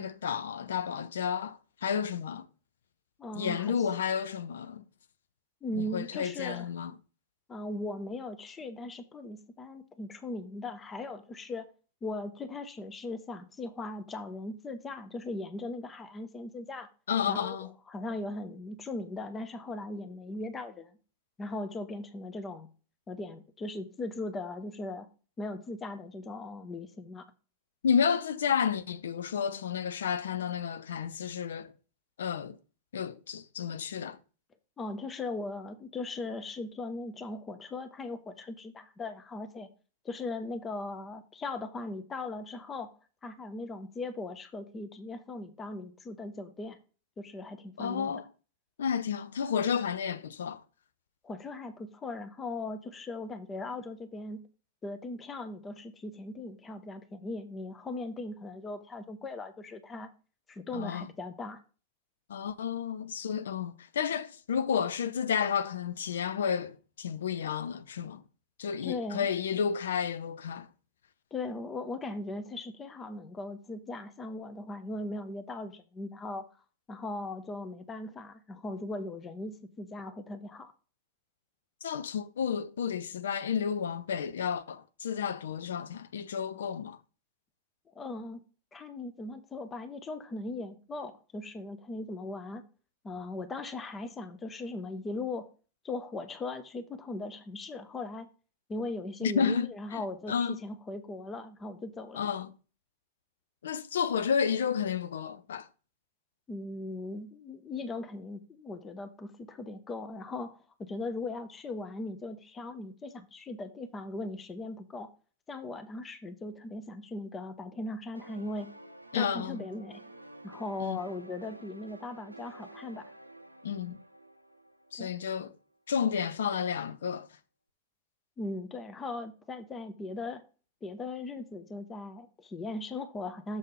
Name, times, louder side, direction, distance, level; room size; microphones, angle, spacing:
voice 1, 0.0-2.5 3.3-4.8 5.7-6.9 17.1-17.7 27.8-31.7 32.2-32.6 32.9-34.2 47.8-48.3 48.8-50.6 60.7-61.1 62.3-68.2 68.6-70.7 81.8-87.0 99.2-100.0 100.3-100.6 102.1-102.5 103.6-105.7 119.1-119.7 120.8-121.0 123.6-124.0 124.9-125.5 125.9-127.3, left 7 dB, 65° left, 0.5 m, -31 dB
voice 2, 3.2-3.8 5.6-6.7 7.5-11.7 12.0-16.9 17.3-21.0 21.4-22.7 23.1-25.1 25.4-27.3 34.8-39.7 40.0-42.9 43.2-46.8 47.2-48.2 51.2-54.4 54.8-60.1 60.5-61.6 68.8-69.3 71.3-76.5 76.9-80.7 87.9-88.4 88.7-92.6 93.0-95.5 95.8-98.3 98.7-102.2 106.5-115.1 115.5-118.7 119.1-120.0 120.4-123.0 125.0-125.1 128.4-130.4 130.8-133.6, left 2 dB, 20° left, 0.9 m, -39 dB
sound 1, 118.1-125.6, right 1 dB, 85° right, 0.5 m, -51 dB
6.8 x 3.6 x 5.6 m
figure-of-eight pair, 90°, 0 cm